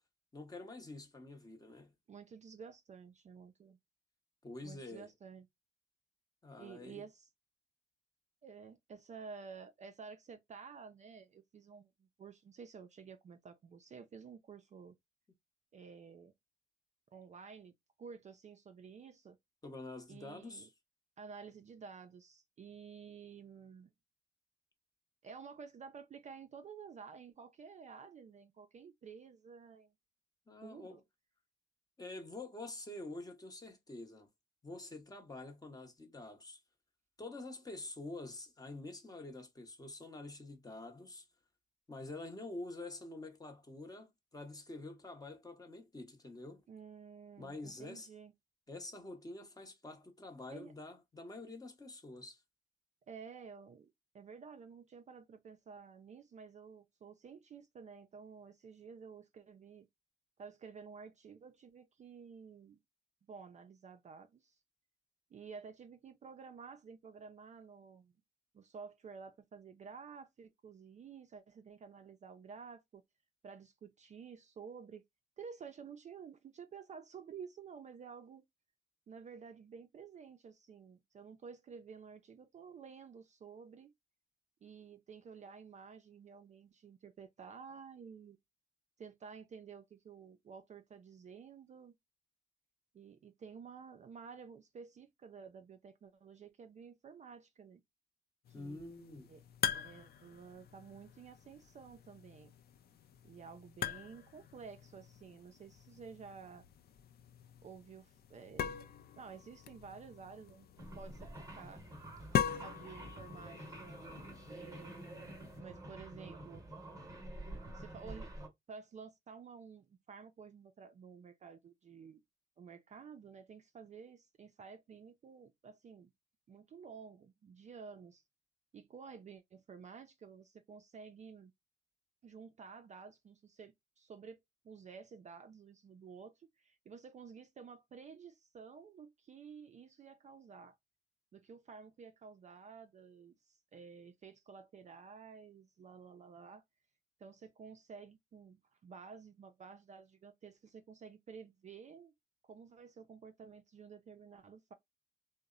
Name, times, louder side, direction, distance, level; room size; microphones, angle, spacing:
voice 1, 0.3-1.9 4.4-5.1 6.4-7.0 19.6-20.7 30.5-31.0 32.0-34.3 34.6-36.6 37.2-41.3 41.9-46.6 47.4-48.1 48.7-52.4 98.5-99.3, left 2 dB, 20° left, 0.8 m, -47 dB
voice 2, 2.1-3.8 4.6-5.5 6.6-7.3 8.4-15.0 15.7-16.3 17.1-17.7 18.0-19.4 20.1-20.7 21.2-23.9 25.2-29.9 30.6-31.0 46.7-48.3 50.5-50.7 53.1-59.9 60.4-62.8 63.3-64.6 65.3-68.1 68.5-73.0 73.4-75.0 75.4-78.4 79.1-83.9 84.6-88.4 89.0-91.9 92.9-97.8 98.5-99.4 99.7-102.5 103.2-106.7 107.6-108.7 109.2-110.7 110.9-111.8 112.6-114.0 114.5-116.7 117.7-118.3 118.7-122.2 122.6-126.1 126.5-128.2 128.7-131.5 132.2-140.8 141.3-146.6 147.2-152.1 152.4-154.7, right 6 dB, 35° right, 0.4 m, -52 dB
sound 1, 98.5-115.6, left 9 dB, 50° left, 0.4 m, -43 dB
sound 2, 110.8-118.5, right 1 dB, 15° right, 0.8 m, -48 dB
2.8 x 2.0 x 2.3 m
cardioid pair, 90°, 20 cm